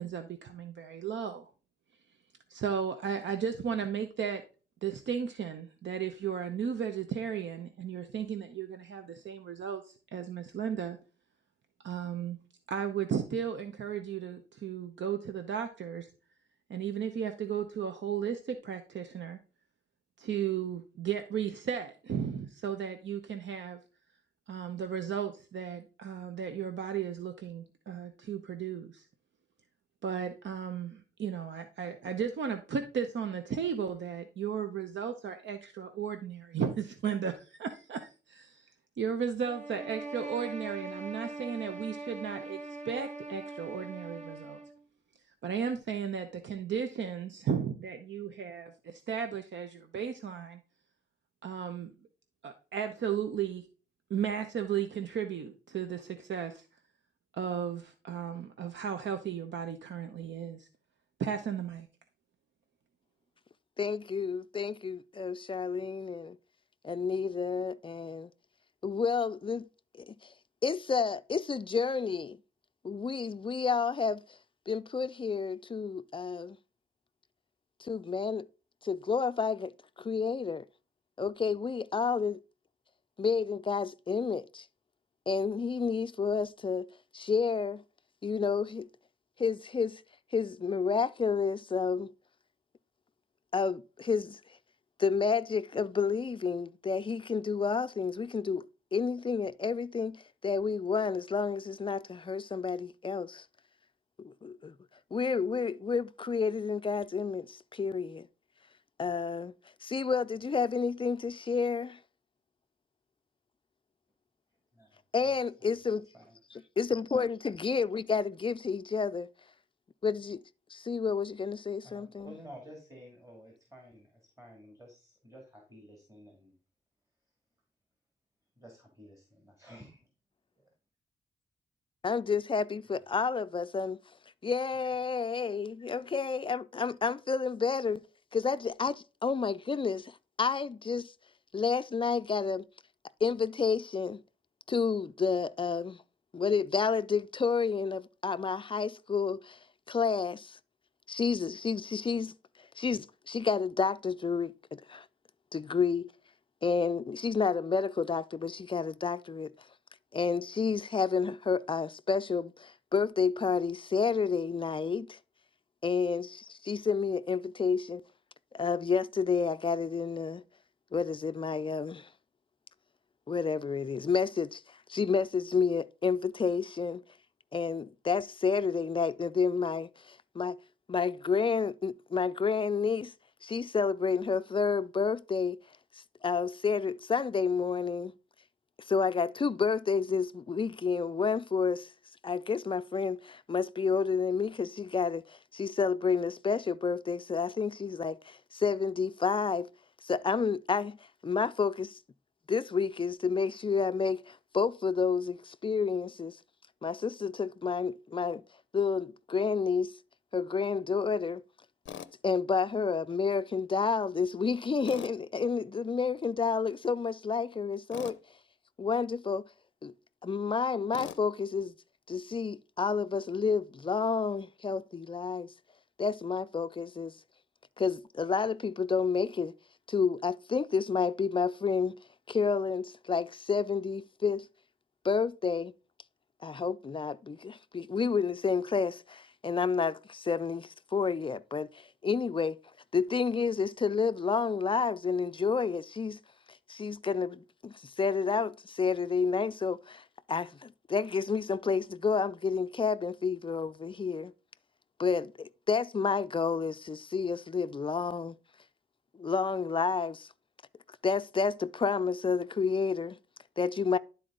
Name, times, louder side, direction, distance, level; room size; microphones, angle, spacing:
voice 1, 0.0-1.4 2.5-4.4 4.8-11.0 11.8-12.4 12.7-16.1 16.7-19.4 20.2-23.8 24.5-29.1 30.0-38.7 39.0-42.6 42.8-44.6 45.4-50.6 51.4-51.9 52.4-53.7 54.1-56.6 57.4-60.7 61.2-61.9, right 7 dB, 75° right, 0.8 m, -35 dB
sound 1, 39.4-44.8, right 2 dB, 35° right, 1.0 m, -42 dB
voice 2, 63.8-66.4 66.8-68.3 68.8-69.6 70.0-70.2 70.6-72.4 72.8-74.2 74.7-76.6 77.8-78.5 78.8-79.7 80.0-80.7 81.2-82.4 83.2-84.6 85.3-86.9 87.1-87.8 88.2-88.9 89.4-90.0 90.3-92.1 93.5-94.4 95.0-98.6 98.9-103.4 104.2-104.7 105.1-108.3 109.0-109.5 109.8-112.0 115.1-116.1 116.8-119.3 120.0-120.4 120.7-122.3 132.0-134.0 134.4-138.0 138.3-141.1 141.5-142.6 143.2-144.2 144.7-146.0 146.3-149.6 149.9-150.6 151.1-152.3 152.8-155.1 155.5-156.1 156.6-159.5 160.1-165.2 165.8-168.0 168.5-170.4 170.9-172.1 173.3-174.6 174.9-177.0 177.5-180.6 180.9-183.1 183.4-185.6 186.2-188.1 188.8-191.9 192.2-199.7 200.0-201.0 201.2-202.0 202.5-206.4 206.8-208.4 208.7-209.9 210.3-211.4 212.2-218.2 218.8-219.4 219.8-219.9 220.2-221.7 222.1-225.5 226.0-227.1 227.8-229.5 229.9-232.0 232.3-234.5 235.0-235.7 236.4-242.6 242.9-246.2 246.7-254.3 255.0-258.4 259.2-260.3 261.0-263.2 263.6-264.0, left 5 dB, 25° left, 0.3 m, -30 dB
voice 3, 114.7-115.8 116.1-116.6 121.8-126.6 128.6-130.1 130.6-130.7 132.9-133.1 134.6-134.7, equal, 15° right, 2.4 m, -53 dB
Tools, 211.9-212.1 214.8-215.2 217.9-218.2 220.9-221.2, left 9 dB, 90° left, 0.5 m, -41 dB
11.5 x 4.2 x 3.8 m
wide cardioid pair, 130°, 19 cm